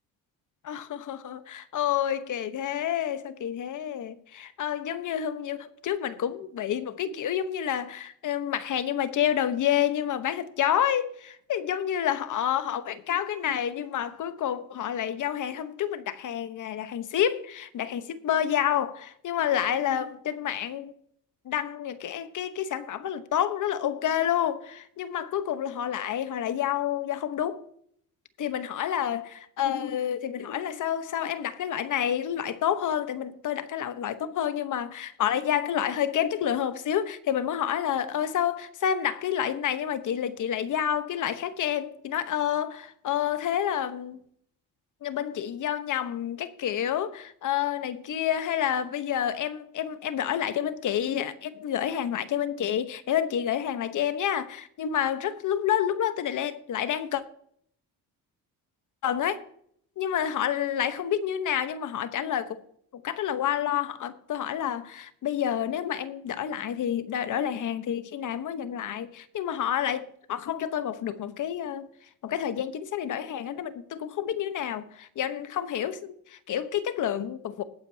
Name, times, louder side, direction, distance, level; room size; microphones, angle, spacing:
voice 1, 0.7-20.9 21.4-27.6 28.4-44.2 45.0-57.2 59.0-59.4 60.0-62.6 62.9-71.9 72.2-77.6, left 10 dB, 55° left, 1.1 m, -29 dB
20.5 x 8.7 x 2.8 m
cardioid pair, 110°, 37 cm